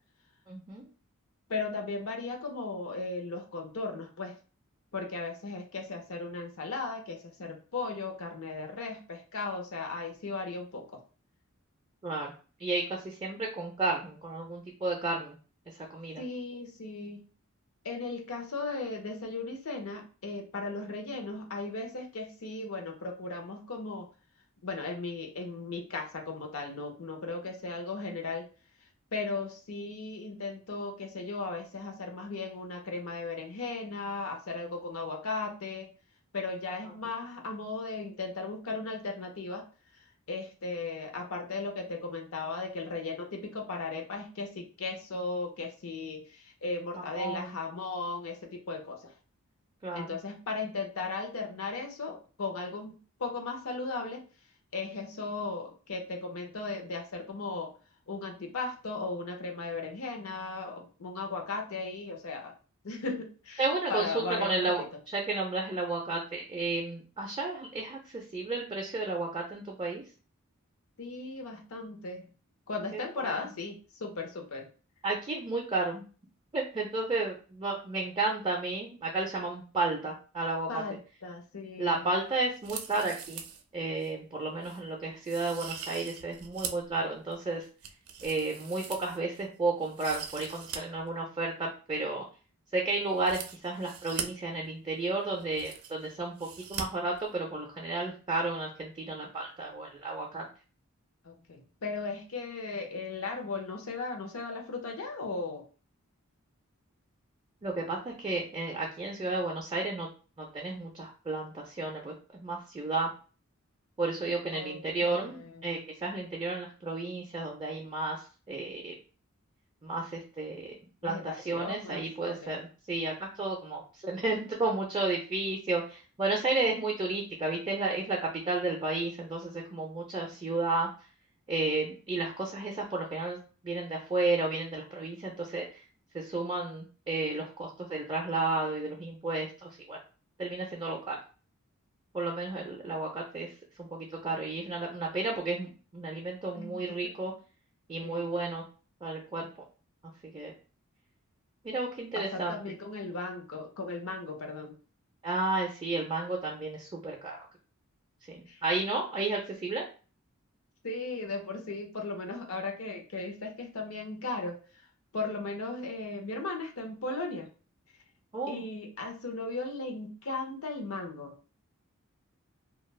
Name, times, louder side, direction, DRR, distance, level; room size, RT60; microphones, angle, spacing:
voice 1, 0.5-0.8 12.0-12.3 12.6-15.4 15.9-16.2 47.1-47.6 49.8-50.2 63.6-64.8 65.1-70.0 72.9-73.3 75.0-76.0 76.5-80.8 81.8-83.4 83.7-87.6 88.2-92.3 92.7-100.5 107.6-110.1 110.4-113.1 114.0-118.2 118.5-119.0 119.8-120.7 121.0-130.9 131.5-133.4 133.6-135.8 136.1-140.0 140.4-141.2 142.1-143.5 143.8-147.3 147.9-148.6 149.0-149.5 150.2-150.5 151.6-152.8 155.2-157.5 158.3-159.8 168.3-168.6, right 3 dB, 25° right, -1 dB, 0.4 m, -32 dB
voice 2, 1.5-4.3 4.9-10.9 16.2-17.2 17.8-24.1 24.6-28.5 29.1-35.9 36.3-39.6 40.0-49.1 49.9-54.2 54.7-57.7 58.1-62.5 62.8-64.9 71.0-72.3 72.7-74.7 80.7-82.1 101.2-105.6 114.5-115.6 121.0-122.6 146.5-146.7 147.0-147.1 148.0-148.3 152.1-154.8 158.5-158.6 160.8-164.6 165.1-167.5 168.5-171.3, left 3 dB, 85° left, 3 dB, 0.6 m, -36 dB
sound 1, 82.5-83.6 84.0-84.1 84.6-84.8 85.2-86.9 87.3-89.4 89.8-90.8 91.1-91.2 93.1-94.2 95.1-95.2 95.3-96.1 96.4-96.8 97.1-97.2, right 7 dB, 85° right, 0.4 m, -41 dB
2.3 x 2.0 x 3.1 m, 0.37 s
head